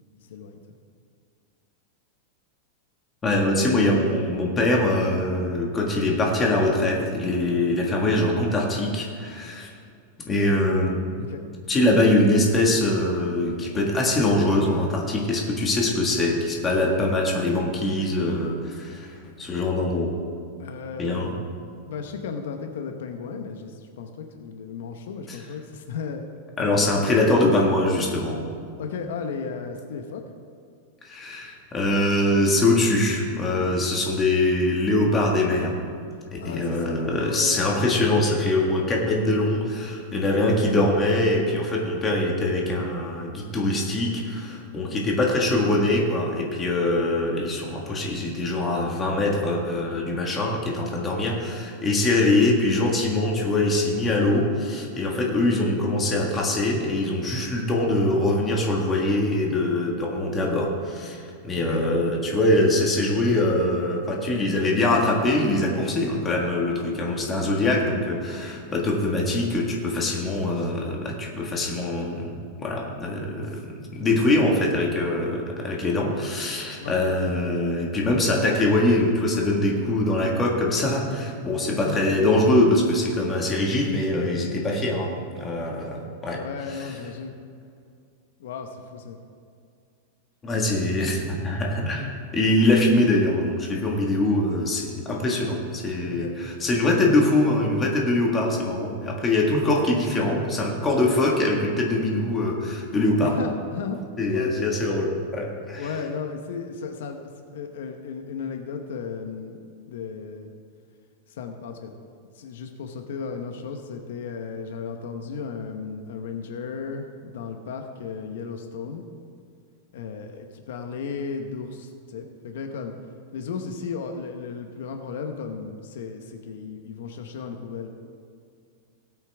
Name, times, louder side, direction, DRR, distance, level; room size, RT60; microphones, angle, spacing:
voice 1, 0.2-0.6 11.2-11.4 20.6-21.3 21.8-26.3 26.6-26.9 28.8-30.2 36.4-37.6 61.5-61.8 76.8-76.9 81.7-82.0 86.3-87.3 88.4-89.2 91.8-92.1 96.1-96.3 103.2-104.0 104.3-104.5 105.8-109.6 109.9-110.5 111.3-111.9 112.3-119.0 119.9-122.9 123.3-127.9, left 5 dB, 75° left, 5 dB, 1.0 m, -35 dB
voice 2, 3.2-9.7 10.3-11.0 11.7-20.1 21.0-21.3 25.3-25.4 26.6-28.4 31.1-35.8 36.3-72.3 72.6-73.6 73.9-86.4 86.8-86.9 90.4-92.1 92.3-103.3 104.2-105.9, left 2 dB, 15° left, -1 dB, 1.7 m, -23 dB
18.0 x 8.3 x 3.5 m, 2.3 s
supercardioid pair, 165°, 0 cm